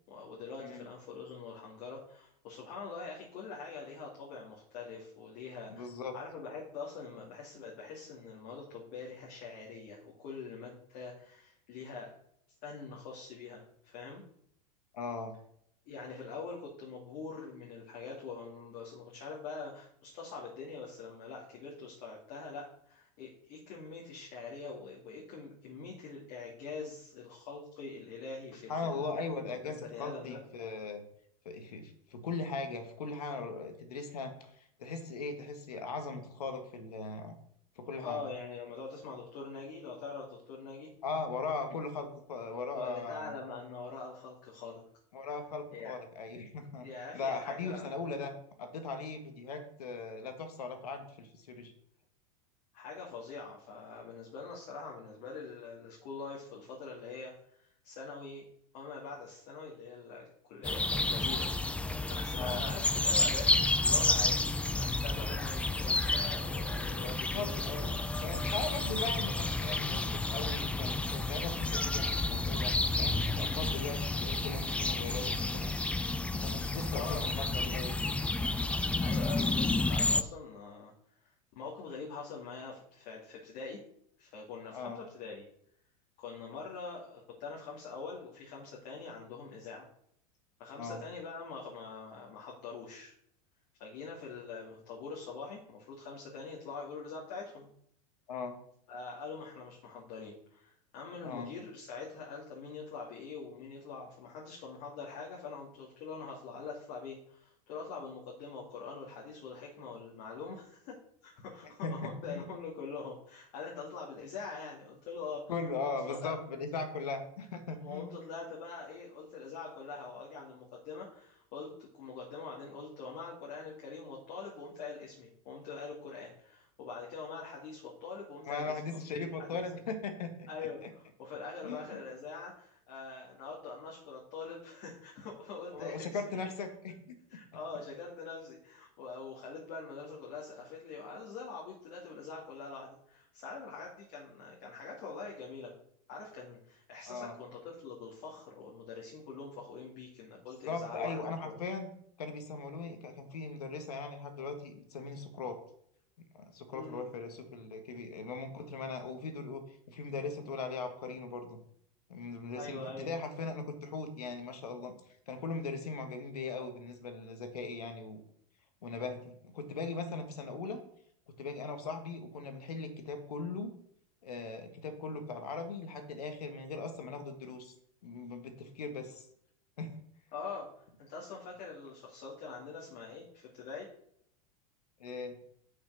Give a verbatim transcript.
و- ودلوقتي في مم. الأنف والأذن والحنجرة. وسبحان الله يا أخي، كل حاجة ليها طابع مختلف وليها. عارف، بالظبط. أنا بحب أصلا لما بحس بقى بحس إن المواد الطبية ليها شاعرية، وكل مادة ليها فن خاص بيها، فاهم؟ اه. يعني في الأول كنت مبهور من الحاجات و- بس ما كنتش عارف بقى، مستصعب الدنيا. بس لما لا كبرت واستوعبتها، لا إيه إيه كمية الشعرية و- وإيه كم- كمية الإعجاز الخلقي الإلهي في في سبحان الله، ال- ايوه في الاعجاز البني آدم الخلقي في ده. في في, في كل حاجه، في كل حاجه تدرسها تحس ايه، تحس عظمه الخالق في ال- في كل اه حاجه. يعني لما تقعد تسمع دكتور ناجي، لو تعرف دكتور ناجي، اه، وراء كل خلق، وراء ولتعلم أن وراء الخلق خالق. وراء خلق يا خالق، ايوه. يا أخي ده حبيبي في سنه حاجة، اولى، ده قضيت عليه فيديوهات آه، لا تحصى ولا تعد في الفسيولوجي. حاجة فظيعة. فبالنسبة لنا الصراحة، بالنسبة لي السكول لايف في الفترة اللي هي ثانوي وما بعد الثانوي، اللي هي الكلية، كانت لذيذة. كنت اه. بحسها كده الأداء اللي هو العادي، بتحضر المحاضرات المحاضرات بالظبط. اه. البسيطة. كانت الحياه، بس الواحد ما كانش فاهم نفسه في الاول، كانت الحياه بسيطه جدا في الكليه، فاهم؟ كان فاضل الوقت في كل واحد فينا موبايل في ايده، ما كانش لسه اه الدنيا اه متقدم قوي كده. ايوه ايوه، بص انت عارف اصلا، آه، موقف غريب حصل معايا في في في ابتدائي. فكنا في خمسة اه. ابتدائي، كنا مرة كنت أنا في خمسة أول وفي خمسة تاني عندهم إذاعة. فخمسة اه. تاني بقى ما ما ما حضروش. فجينا في الطابور الصباحي، المفروض خمسة تاني يطلعوا يقولوا الإذاعة بتاعتهم. اه. آه، قالوا ما احنا مش محضرين. عم اه. المدير ساعتها قال طب مين يطلع بإيه ومين يطلع، فما حدش كان محضر حاجة. فأنا قمت قلت له أنا هطلع. قال لي هتطلع بإيه؟ قلت له أطلع بالمقدمة والقرآن والحديث والحكمة والمعلومة. وأقعد أقولهم له كلهم. قال لي أنت هتطلع بالإذاعة يعني؟ قلت له أه. كله، اه بالظبط، بالاذاعه كلها. وقمت طلعت بقى ايه، قلت الاذاعه كلها واجي عند المقدمه. قلت مقدمه، وبعدين قلت ومع القران الكريم والطالب، وقمت قايل اسمي وقمت قايل القران. وبعد كده ومع الحديث والطالب، وقمت قايل مع اسمي الحديث وقمت قايل الشريف الحديث. والطارق. ايوه. وفي الاخر في اخر الاذاعه، آه نود ان نشكر الطالب. وقلت قايل وشكرت اسمي. نفسك. اه شكرت نفسي. و- وخليت بقى المدرسه كلها سقفت لي، وقال ازاي العبيط طلعت بالاذاعه كلها لوحدي. بس عارف الحاجات دي كان كان حاجات والله جميله. عارف كان احساسك اه وانت طفل بالفخر، والمدرسين كلهم فخورين بيك انك قلت بالظبط، اذاعه ايوه انا لوحدك و... حرفيا كانوا بيسموني، كان كان في مدرسه يعني لحد دلوقتي بتسميني سقراط. سقراط اللي هو مم. الفيلسوف الكبير، اللي هو من كتر ما انا، وفي دول، وفي مدرسه تقول عليه عبقرينو برضه. من المدرسين في ايوه ابتدائي ايوه. حرفيا انا كنت حوت يعني، ما شاء الله. كان كل المدرسين معجبين بيا قوي بالنسبه لذكائي يعني و... ونباهتي. كنت باجي مثلا في سنه اولى، كنت باجي انا وصاحبي وكنا بنحل الكتاب كله، آه الكتاب كله بتاع العربي لحد الاخر من غير اصلا ما ناخد الدروس، ب- بالتفكير بس. اه انت اصلا فاكر الشخصيات كان عندنا اسمها ايه في ابتدائي؟ إيه.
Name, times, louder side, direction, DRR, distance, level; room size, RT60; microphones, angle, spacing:
voice 1, 0.1-5.9 6.1-12.1 12.6-14.2 15.9-29.1 29.6-30.4 38.0-40.9 42.7-44.8 45.7-46.0 46.8-47.9 52.7-58.4 58.7-61.5 61.7-68.0 76.9-77.2 79.0-80.9 81.2-83.8 84.2-85.4 86.2-89.9 90.6-93.1 93.8-97.7 98.9-110.9 111.2-115.4 115.8-116.3 117.8-129.6 130.5-136.4 137.3-145.7 146.1-151.2 151.4-151.6 156.7-157.0 162.6-163.1 180.3-180.7 181.0-183.9, left 4 dB, 55° left, -4 dB, 2.7 m, -44 dB
voice 2, 5.7-6.1 14.9-15.3 28.7-31.0 31.4-37.4 37.7-38.2 41.0-43.3 45.1-46.9 47.1-51.7 62.4-63.0 67.3-75.9 76.3-77.9 84.7-85.0 90.7-91.0 98.3-98.6 101.2-101.5 111.6-112.4 115.5-118.2 128.4-130.9 131.6-132.0 135.7-137.2 147.0-147.4 150.7-151.9 152.2-155.6 156.3-161.6 162.1-164.9 165.3-168.2 168.8-170.8 171.4-173.7 174.2-177.7 178.0-179.2 179.8-180.0 185.0-185.4, left 4 dB, 80° left, 8 dB, 1.6 m, -39 dB
sound 1, 60.6-80.2, left 2 dB, 5° left, 0.4 m, -31 dB
6.8 x 5.9 x 5.9 m, 0.67 s
hypercardioid pair, 90°, 20 cm